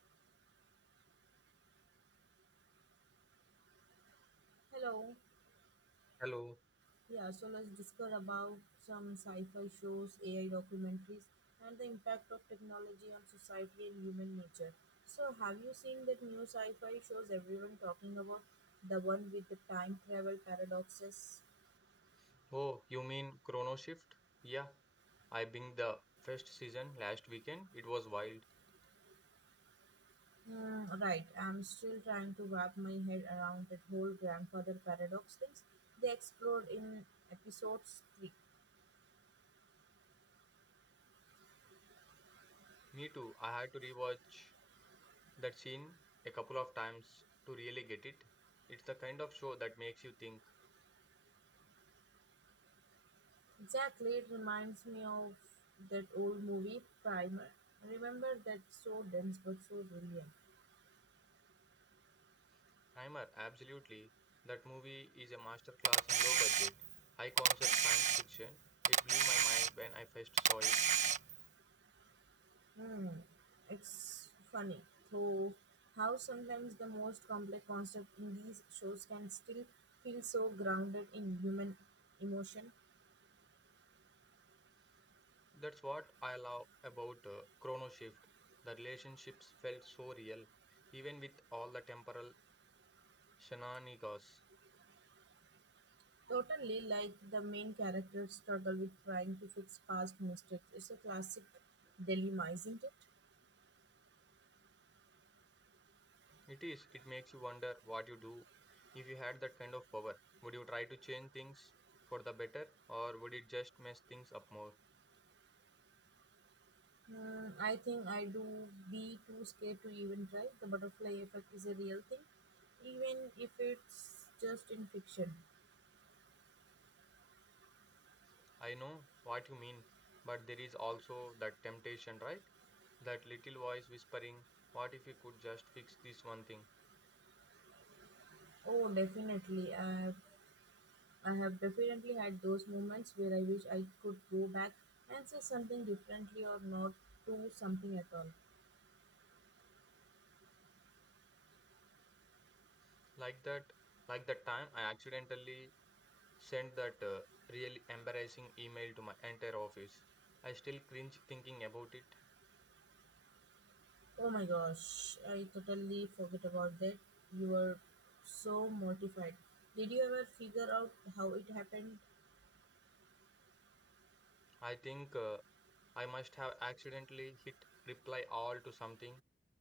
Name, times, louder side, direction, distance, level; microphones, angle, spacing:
voice 1, 4.7-5.1 7.1-8.6 8.9-11.2 11.6-12.2 12.6-13.2 13.5-14.7 15.2-18.4 18.8-19.4 19.7-21.1 30.5-35.2 36.0-37.0 37.6-37.8 53.7-55.3 55.9-57.5 57.8-58.6 58.9-60.2 72.8-73.2 73.7-73.8 74.1-74.2 74.5-74.8 75.1-75.5 76.0-78.5 78.8-79.6 80.0-81.7 82.2-82.7 96.3-100.4 100.7-101.3 102.0-102.8 117.1-121.3 121.5-122.0 122.8-123.8 124.4-124.9 125.2-125.4 138.6-140.1 141.2-144.7 145.1-146.9 147.3-148.3 164.2-167.0 167.3-167.8 168.4-169.3 169.8-172.0, right 2 dB, 75° right, 1.5 m, -41 dB
voice 2, 6.2-6.6 22.5-24.0 24.4-24.8 25.3-28.4 42.9-44.5 45.4-46.0 46.2-48.3 48.7-50.4 62.9-64.1 64.4-66.7 67.2-68.6 68.9-70.8 85.5-88.2 88.6-90.5 90.9-92.4 93.4-94.4 106.5-108.4 108.9-111.7 112.1-114.8 128.6-129.9 130.2-132.4 133.0-134.5 134.7-136.7 153.2-153.7 154.1-155.7 156.4-160.0 160.4-162.2 174.6-175.4 175.9-177.6 177.9-179.2, equal, ahead, 4.8 m, -47 dB
Camera, 65.8-67.0 67.4-68.5 68.8-70.0 70.4-71.4, right 8 dB, 45° right, 1.6 m, -32 dB
head